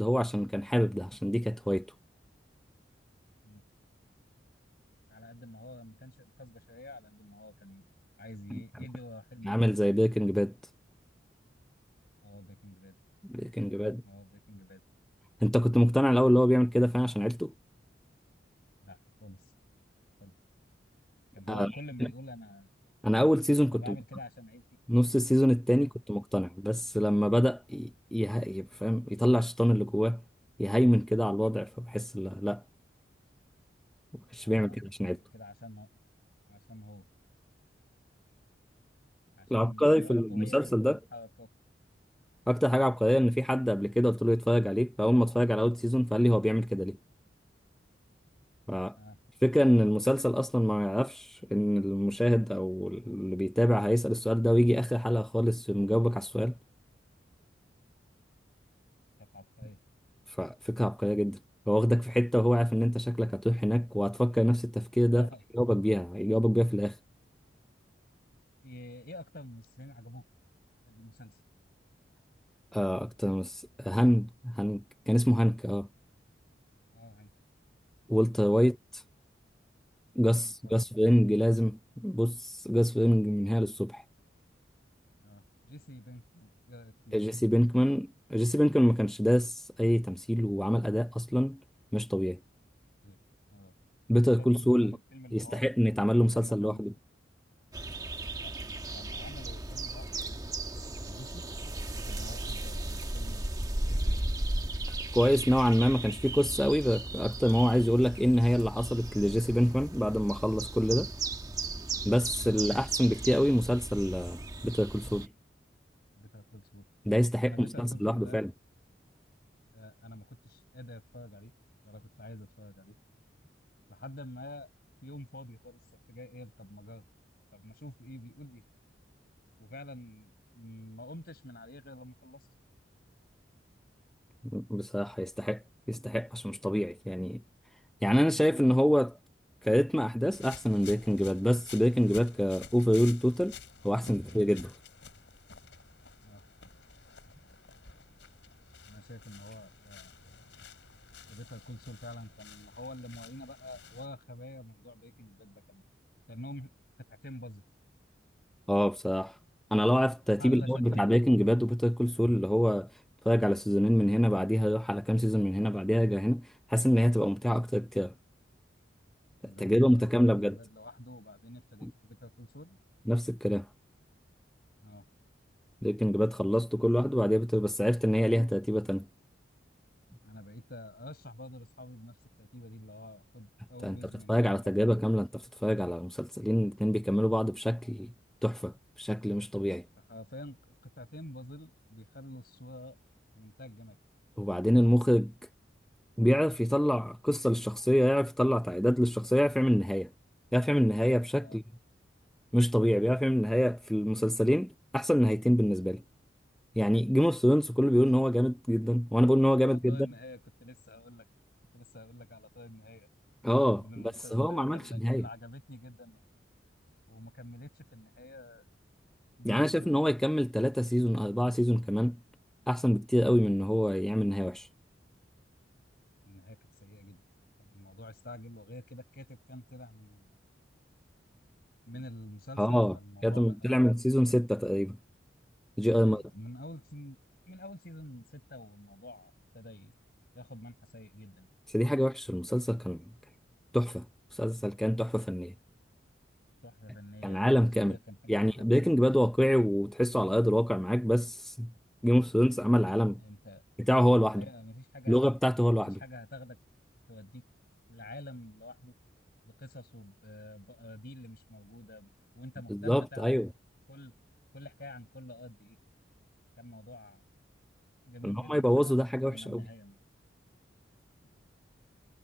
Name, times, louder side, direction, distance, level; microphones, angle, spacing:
voice 1, 0.0-1.9 9.4-10.5 13.3-14.0 15.4-17.5 21.5-21.7 23.0-24.0 24.9-30.2 30.6-32.6 34.3-35.2 39.5-41.0 42.5-47.0 48.7-49.0 49.4-56.5 60.4-61.4 61.7-67.0 72.7-75.9 78.1-78.8 80.2-84.0 87.1-91.6 91.9-92.4 94.1-95.0 95.3-96.9 105.1-111.1 112.0-114.4 114.6-115.3 117.1-118.5 134.5-135.6 135.9-137.4 138.0-139.2 139.6-143.5 143.8-144.7 158.7-159.4 159.7-162.9 163.3-168.1 169.6-170.6 171.8-171.9 173.1-173.7 175.8-179.1 183.8-184.0 184.3-188.1 188.4-189.8 194.4-195.3 196.2-200.1 200.5-201.6 202.5-206.0 206.8-210.1 213.4-213.8 214.3-215.3 219.4-222.2 222.7-224.7 232.6-233.0 233.2-235.0 235.8-236.2 241.7-243.0 243.7-244.1 244.3-245.5 247.2-247.9 248.3-251.7 252.0-253.2 253.8-254.4 255.1-256.0 262.7-263.5 268.2-269.7, equal, ahead, 0.6 m, -26 dB
voice 2, 5.1-7.8 8.2-9.6 12.2-13.0 13.6-14.8 18.8-19.4 20.2-20.3 21.3-22.7 23.7-24.6 25.7-25.9 34.4-35.9 36.5-37.0 39.4-41.5 49.0-49.2 59.2-59.8 65.1-65.4 68.6-70.2 70.9-71.3 76.9-77.3 78.5-78.6 80.6-80.9 85.2-87.2 93.0-93.2 93.5-93.7 94.2-95.6 96.3-97.0 98.4-98.5 98.9-100.6 101.0-101.4 101.9-103.5 103.8-104.3 112.4-112.5 116.2-116.9 117.4-118.4 119.7-121.5 121.8-122.9 123.9-124.7 125.0-125.8 126.1-127.0 127.5-128.6 129.6-132.4 138.3-138.4 146.2-146.4 148.9-150.1 151.3-155.8 156.3-156.7 157.1-157.6 160.4-161.1 169.4-172.8 174.8-175.0 180.2-185.0 190.1-193.0 193.3-194.0 201.4-201.6 209.5-211.2 211.7-213.1 213.7-216.2 217.1-218.7 219.4-220.0 226.2-227.2 227.6-230.3 231.9-233.9 235.9-237.2 237.5-239.9 240.3-241.5 246.6-247.4 247.8-248.7 253.2-253.6 254.3-255.2 255.8-256.6 257.1-257.4 257.9-258.9 259.5-263.3 263.9-264.1 264.5-265.8 266.6-267.2 268.0-270.0, left 1 dB, 55° left, 6.2 m, -47 dB
sound 1, 97.7-115.3, right 2 dB, 20° right, 1.1 m, -36 dB
sound 2, 140.3-154.1, left 6 dB, 85° left, 3.7 m, -51 dB
head